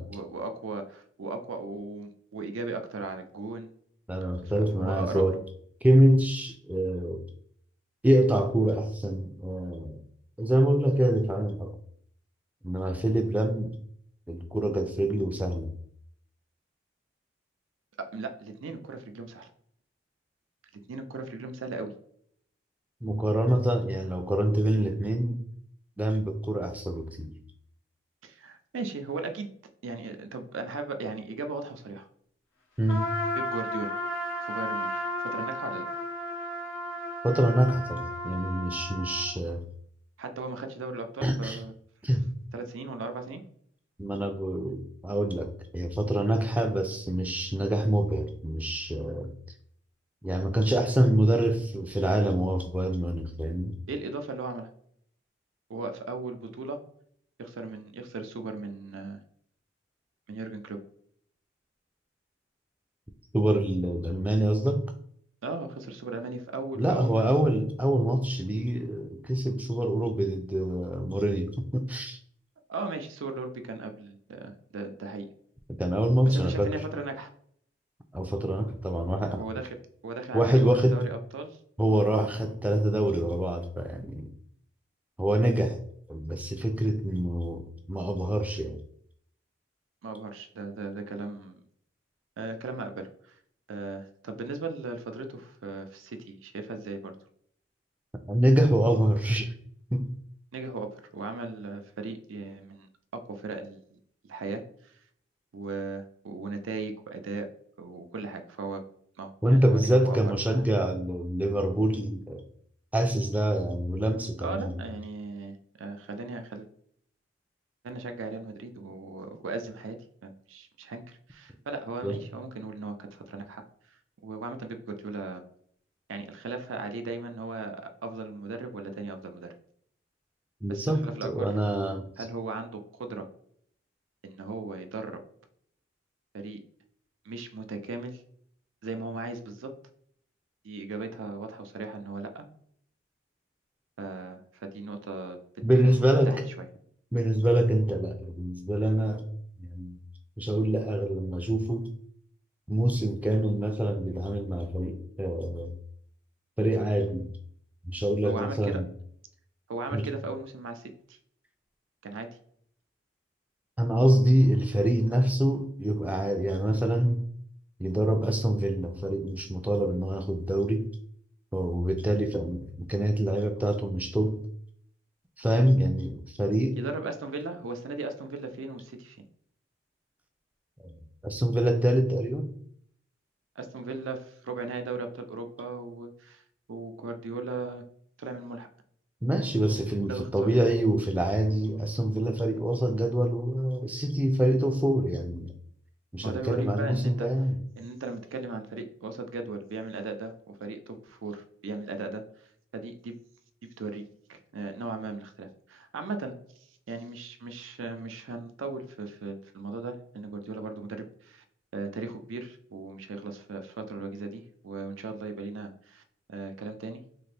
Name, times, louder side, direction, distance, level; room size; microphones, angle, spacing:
voice 1, 0.1-3.7 4.4-5.4 18.0-19.5 20.9-21.9 28.2-29.5 29.8-32.0 33.4-33.9 34.4-35.9 40.2-41.7 42.5-43.4 53.9-54.7 55.7-56.8 57.4-59.2 60.3-60.8 65.4-67.2 72.7-75.3 76.3-77.3 79.4-79.7 80.0-81.6 90.0-91.6 92.4-93.1 93.7-97.1 100.5-104.9 105.5-107.5 107.8-108.8 109.2-110.6 114.4-116.7 117.8-120.0 120.2-123.6 124.2-125.4 126.1-129.5 130.7-131.5 132.2-133.3 134.2-135.2 136.3-136.6 137.3-138.2 138.8-139.7 140.6-142.5 144.0-145.4 146.3-146.7 158.2-158.8 159.7-161.2 162.0-162.3 176.8-179.2 183.6-186.4 186.7-187.8 188.2-188.7 190.1-190.5 196.2-197.3 197.8-202.2 202.7-203.2 203.8-204.0 204.3-206.3 206.9-211.4 211.7-216.0 216.3-217.0, right 3 dB, 85° right, 0.5 m, -37 dB
voice 2, 4.1-5.4 5.8-7.2 8.0-10.0 10.4-11.8 12.6-13.8 14.3-15.7 23.0-25.4 26.0-27.3 32.8-33.1 37.2-39.6 41.2-41.6 42.0-42.3 44.0-49.3 50.2-53.8 63.3-64.9 66.8-72.2 75.8-76.8 78.1-79.4 80.3-81.0 81.8-84.3 85.2-85.8 86.1-88.8 98.3-99.5 99.9-100.1 109.4-112.4 112.9-114.8 122.0-122.2 130.6-132.1 145.6-146.4 147.1-149.3 149.6-150.0 150.4-151.9 152.7-155.8 156.6-157.3 157.8-158.9 159.9-160.1 163.8-167.2 167.8-170.9 171.5-174.5 175.4-176.8 180.8-182.5 189.2-195.5 196.1-197.6, right 1 dB, 10° right, 0.3 m, -26 dB
Trumpet, 32.9-39.3, equal, 85° left, 1.3 m, -33 dB
3.8 x 2.5 x 3.3 m
head